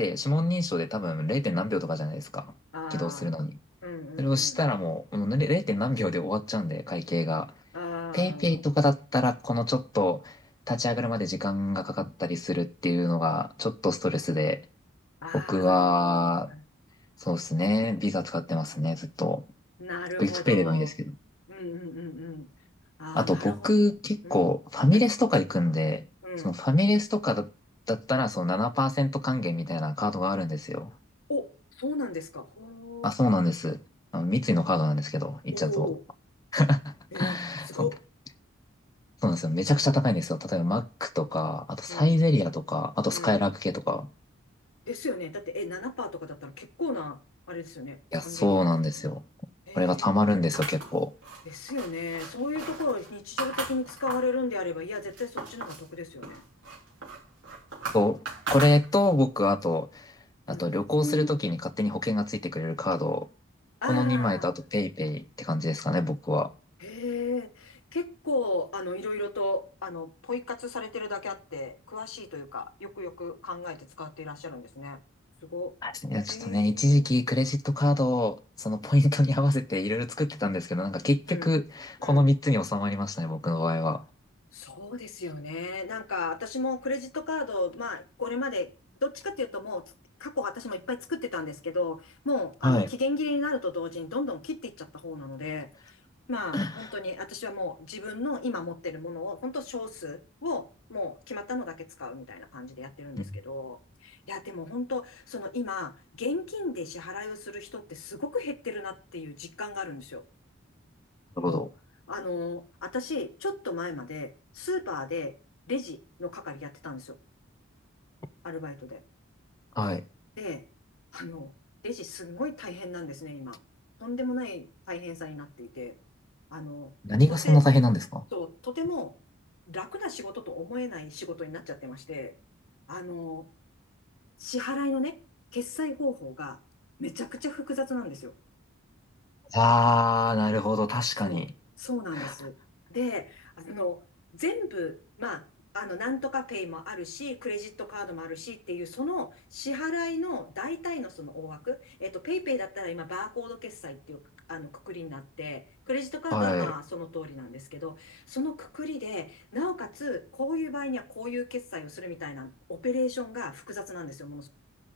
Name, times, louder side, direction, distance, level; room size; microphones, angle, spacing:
voice 1, 0.0-2.5 2.9-3.6 4.2-7.5 8.1-10.4 10.7-14.6 15.3-16.5 17.2-19.4 20.2-21.2 23.1-26.0 26.4-27.5 27.9-30.9 33.0-33.8 34.1-35.9 36.5-37.9 39.2-44.1 48.1-49.2 49.7-51.1 57.9-58.2 58.5-60.1 60.5-63.3 63.9-66.5 75.8-84.0 92.6-92.9 96.5-96.7 111.4-111.7 119.8-120.0 127.0-128.2 139.5-141.5 142.1-142.3 156.3-156.7, left 1 dB, 20° left, 0.5 m, -26 dB
voice 2, 2.7-3.3 3.8-4.8 7.7-8.6 15.2-16.6 19.8-20.9 21.5-22.5 23.0-23.6 24.2-24.5 24.9-25.0 26.2-26.6 31.3-31.5 31.8-33.1 35.5-36.0 37.1-37.4 37.7-37.9 41.9-42.2 43.1-43.4 44.9-47.2 47.5-48.5 49.7-50.1 51.5-56.4 60.5-60.8 63.8-64.5 66.8-75.0 75.4-75.7 76.3-77.1 81.3-81.5 82.0-82.3 84.5-88.7 89.0-89.8 90.2-95.9 96.3-110.2 111.4-111.7 112.1-115.3 115.7-117.2 118.4-119.0 120.4-120.6 121.1-121.5 121.8-123.6 124.0-125.9 126.5-126.9 127.3-127.6 128.3-129.1 129.7-132.3 132.9-133.4 134.4-135.1 135.5-136.6 137.0-138.3 141.2-141.5 141.8-142.5 142.9-144.0 144.3-145.4 145.7-154.2 154.5-164.5, left 3 dB, 85° left, 1.2 m, -34 dB
sound 1, 50.5-54.4 54.8-55.9 56.2-59.2, right 3 dB, 65° right, 3.4 m, -38 dB
11.0 x 5.2 x 7.4 m
head